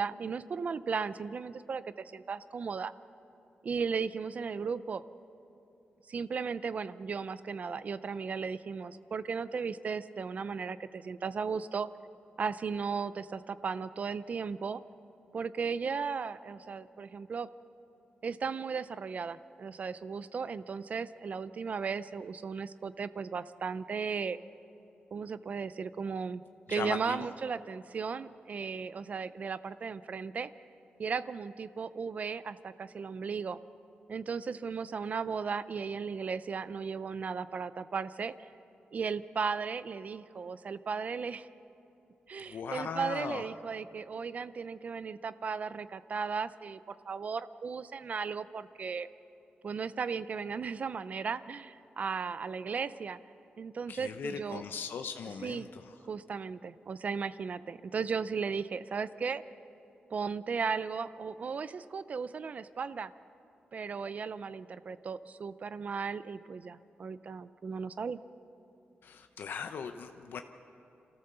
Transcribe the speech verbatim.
y no es por mal plan, simplemente es para que te sientas cómoda. Y le dijimos en el grupo, simplemente, bueno, yo más que nada y otra amiga le dijimos, ¿por qué no te vistes de una manera que te sientas a gusto? Así no te estás tapando todo el tiempo, porque ella, o sea, por ejemplo, está muy desarrollada, o sea, de su gusto, entonces la última vez se usó un escote pues bastante, ¿cómo se puede decir? Como que llamaba Llamativo. mucho la atención, eh, o sea, de, de la parte de enfrente, y era como un tipo V hasta casi el ombligo. Entonces fuimos a una boda y ella en la iglesia no llevó nada para taparse, y el padre le dijo, o sea, el padre le... El padre le dijo Wow. de que, oigan, tienen que venir tapadas, recatadas, y por favor usen algo porque pues no está bien que vengan de esa manera a, a la iglesia. Qué Entonces yo, vergonzoso momento. sí, justamente, o sea, imagínate. Entonces yo sí le dije, ¿sabes qué? Ponte algo, o, o ese escote, úsalo en la espalda. Pero ella lo malinterpretó súper mal y pues ya, ahorita pues no nos habla. Claro, bueno,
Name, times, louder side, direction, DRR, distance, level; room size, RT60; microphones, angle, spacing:
voice 1, 0.0-2.9 3.6-5.0 6.1-11.9 12.4-14.8 15.3-17.5 18.2-24.4 25.1-26.4 26.7-30.5 31.0-33.6 34.1-38.5 38.9-41.5 42.3-49.1 49.6-53.2 53.6-54.6 55.4-55.7 56.1-59.4 60.1-63.1 63.7-68.2, right 5 dB, 45° right, 14 dB, 0.5 m, -36 dB
voice 2, 26.7-27.3 42.4-43.4 53.9-56.0 69.0-70.4, left 6 dB, 70° left, 6 dB, 0.8 m, -39 dB
27.5 x 14.5 x 6.8 m, 2.9 s
wide cardioid pair, 155°, 4 cm